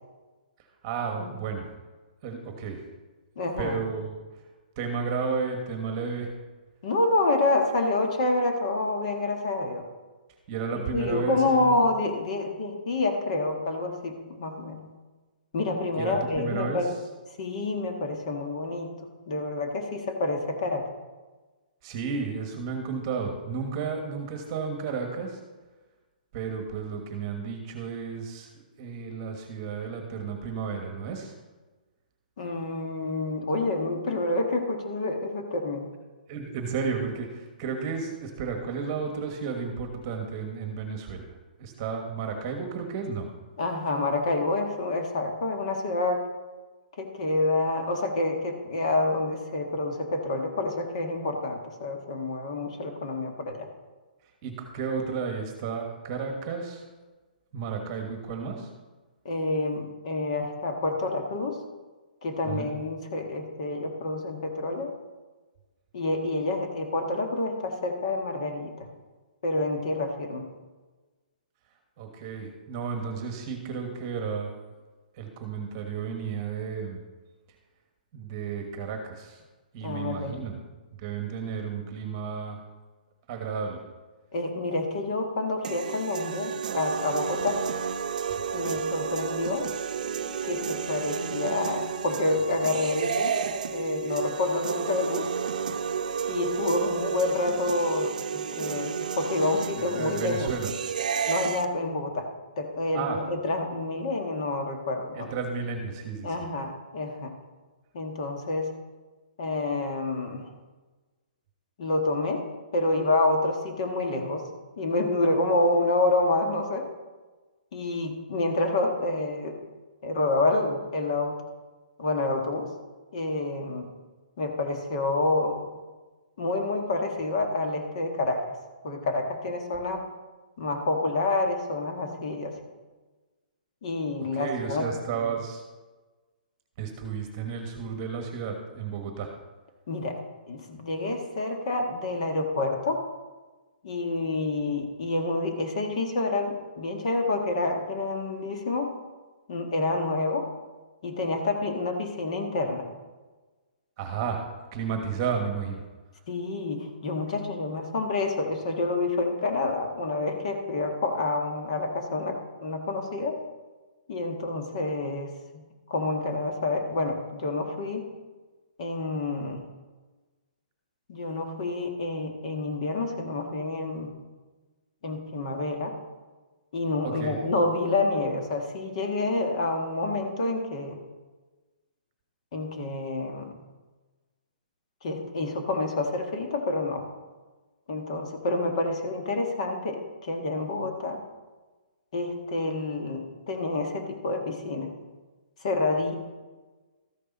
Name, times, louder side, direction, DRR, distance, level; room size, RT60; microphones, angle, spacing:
voice 1, 0.8-1.7 2.2-2.8 3.6-4.1 4.8-6.3 10.5-11.8 16.0-16.8 21.8-25.4 26.3-28.5 28.8-31.3 36.3-43.3 54.4-56.8 57.5-58.7 62.4-62.7 72.0-74.6 75.1-77.0 78.1-79.4 79.7-80.5 81.0-82.6 83.3-83.8 99.8-100.7 102.9-103.2 105.1-106.4 134.3-135.6 136.8-139.3 154.0-154.4 154.7-155.8 177.0-177.4, right 5 dB, 25° right, 4 dB, 1.3 m, -32 dB
voice 2, 3.4-3.8 6.8-9.9 10.9-14.9 15.5-16.9 17.4-18.9 19.3-20.9 32.4-35.9 43.6-46.2 47.0-53.7 59.3-61.6 62.2-65.0 65.9-68.9 69.4-70.5 79.8-80.5 84.3-87.7 88.5-89.7 90.4-93.4 93.7-95.3 96.3-100.5 101.3-102.3 102.6-105.3 106.2-107.3 107.9-108.7 109.4-110.5 111.8-112.5 112.7-114.5 114.8-116.9 117.7-119.6 120.0-121.4 122.0-122.7 123.1-123.9 124.4-125.7 126.4-128.6 128.8-130.1 130.6-132.6 133.8-134.9 139.9-143.1 143.8-148.9 149.5-150.5 151.0-152.9 156.3-163.4 164.1-168.1 168.8-169.7 171.1-174.1 175.0-175.9 176.7-181.0 182.5-183.5 185.0-187.1 187.9-191.2 192.1-194.9 195.6-196.2, left 2 dB, 45° left, 4 dB, 1.6 m, -28 dB
sound 1, 85.6-101.6, right 7 dB, 55° right, 0.7 m, -31 dB
13.5 x 6.6 x 5.4 m, 1.3 s
hypercardioid pair, 170°, 5 cm